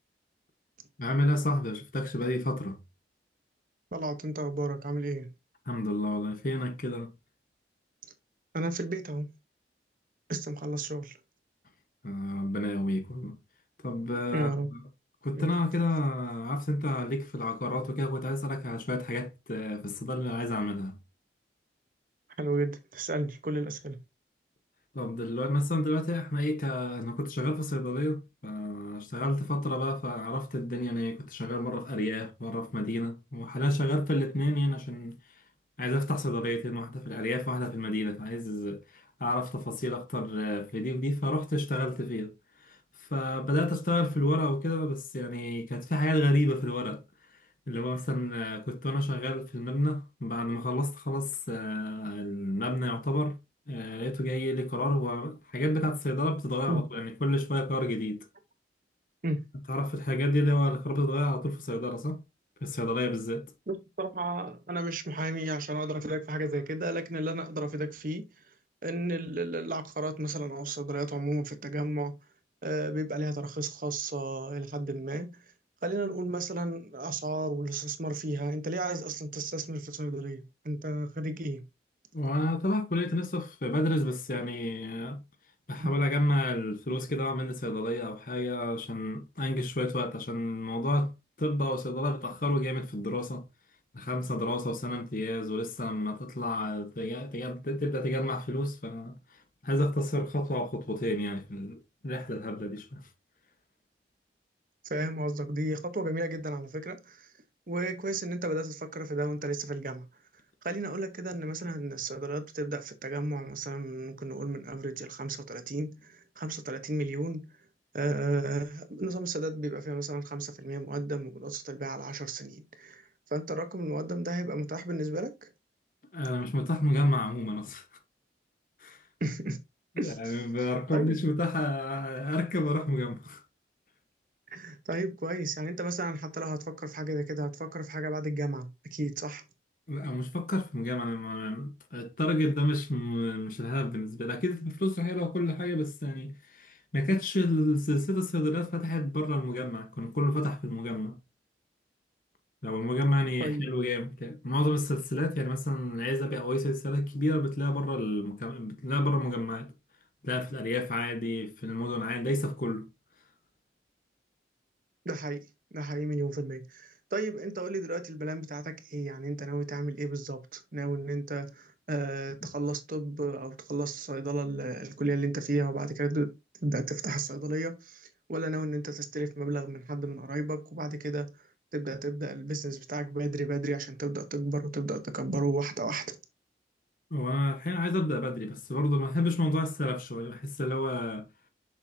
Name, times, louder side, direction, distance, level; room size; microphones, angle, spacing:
voice 1, 1.0-2.8 5.7-7.1 12.0-13.4 13.8-14.5 15.2-21.0 24.9-35.2 35.8-42.3 42.6-47.0 47.7-53.4 53.7-58.2 59.7-62.2 62.6-63.4 82.1-85.2 85.7-91.1 91.4-93.5 93.9-99.2 99.6-103.0 126.1-127.8 128.8-129.0 130.0-133.4 139.9-151.2 152.6-159.7 160.2-162.9 187.1-191.3, left 1 dB, 50° left, 1.1 m, -30 dB
voice 2, 3.9-5.3 8.5-9.3 10.3-11.1 14.3-14.7 15.3-15.5 22.4-24.0 56.7-56.8 59.2-59.4 63.7-68.3 68.8-72.1 72.6-75.4 75.8-81.6 85.8-85.9 104.9-107.3 107.7-110.0 110.6-117.4 117.9-125.5 129.2-129.6 130.0-131.1 134.5-139.4 153.4-153.7 165.0-165.4 165.7-176.3 176.6-181.3 181.7-186.2, right 2 dB, 50° right, 1.0 m, -33 dB
7.2 x 6.5 x 2.8 m
head